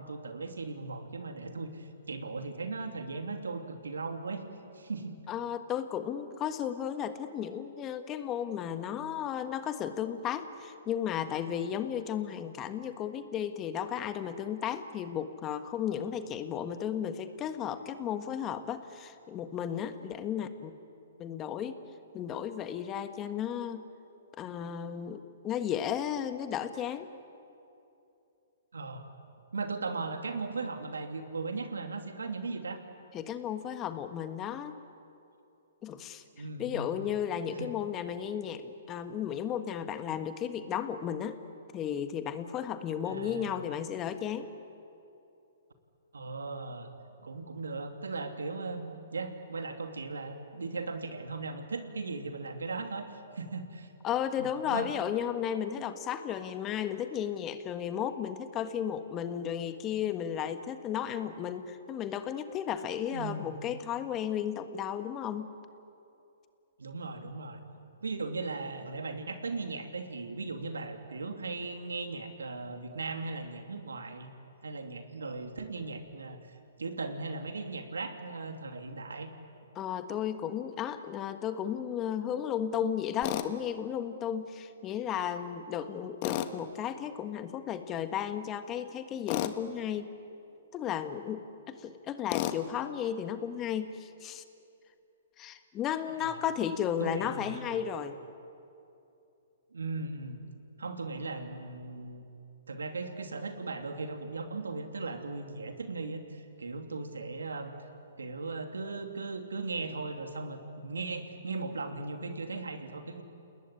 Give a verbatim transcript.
Tui tự đếm xe đi vòng vòng chứ mà để tui chạy bộ thì thấy nó thời gian nó trôi đi cực kỳ lâu luôn ấy. Ờ, tôi cũng có xu hướng là thích những, ơ, cái môn mà nó nó có sự tương tác, nhưng mà tại vì giống như trong hoàn cảnh như Covid đi thì đâu có ai đâu mà tương tác, thì buộc, ờ, không những là chạy bộ mà tụi mình phải kết hợp các môn phối hợp á, một mình á, để mà mình đổi mình đổi vị ra cho nó, ờ, nó dễ nó đỡ chán. Ờ, mà tui tò mò là các môn phối hợp mà bà vừa vừa mới nhắc là nó sẽ có những cái gì ta? Thì các môn phối hợp một mình đó. Ví Ừm. dụ như là những cái môn nào mà nghe nhạc, ờ, những môn nào mà bạn làm được cái việc đó một mình á, thì thì bạn phối hợp nhiều môn với nhau À. thì bạn sẽ đỡ chán. Ờ, cũng cũng được, tức là, kiểu, ơ, yeah, quay lại câu chuyện là đi theo tâm trạng, hôm nào mình thích cái gì thì mình làm cái đó thôi. Ừ, thì đúng rồi, ví dụ như hôm nay mình thích đọc sách, rồi ngày mai mình thích nghe nhạc, rồi ngày mốt mình thích coi phim một mình, rồi ngày kia mình lại thích nấu ăn một mình, chứ mình đâu có nhất thiết là phải, ơ, một Ừm. cái thói quen liên tục đâu, đúng hông? Đúng rồi, đúng rồi. Ví dụ như là để bà nhắc tới nghe nhạc đi, thì ví dụ như bà, kiểu, hay nghe nhạc, ờ, Việt Nam hay là nhạc nước ngoài, hay là nhạc rồi thích nghe nhạc, ờ, trữ tình hay là mấy cái nhạc Rap, ơ, thời hiện đại? Ờ, tôi cũng đó, ờ, tôi cũng, ơ, hướng lung tung vậy đó, cũng nghe cũng lung tung, nghĩa là được được một cái thấy cũng hạnh phúc là trời ban cho cái thấy cái gì nó cũng hay, tức là, ừm, ức ức là chịu khó nghe thì nó cũng hay. Nó nó có thị trường Tui là nó phải nghĩ hay rồi. Ừm, ừm. Hông, tui nghĩ là, ừm, thực ra cái cái sở thích của bà đôi khi nó cũng giống tui á, tức là tui dễ thích nghi á, kiểu, tui sẽ, ơ, kiểu, ơ, cứ cứ cứ nghe thôi, rồi xong rồi nghe nghe một lần thì nhiều khi chưa thấy hay thì thôi cái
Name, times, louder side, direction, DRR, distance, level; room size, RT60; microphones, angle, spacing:
voice 1, 0.0-4.4 4.7-5.1 28.7-29.1 29.5-32.8 36.4-37.0 37.6-37.7 43.1-43.6 46.1-46.9 47.2-53.9 54.4-54.9 63.1-63.5 66.8-67.6 68.0-74.3 74.6-79.3 96.2-96.4 97.0-97.8 99.7-100.4 100.8-102.2 102.7-107.8 108.2-113.2, right 3 dB, 85° right, 6 dB, 2.8 m, -38 dB
voice 2, 5.3-20.7 21.2-21.8 22.1-23.8 24.4-27.1 33.1-34.7 35.8-36.2 36.6-41.4 41.7-44.5 54.0-65.5 79.7-90.1 90.7-94.4 95.4-98.2, left 9 dB, 25° left, 10 dB, 1.5 m, -34 dB
Tools, 83.2-83.5 86.2-86.5 89.3-89.6 92.3-92.6, left 14 dB, 40° left, 1.4 m, -31 dB
29.5 x 19.5 x 9.9 m, 2.7 s
hypercardioid pair, 130°, 0 cm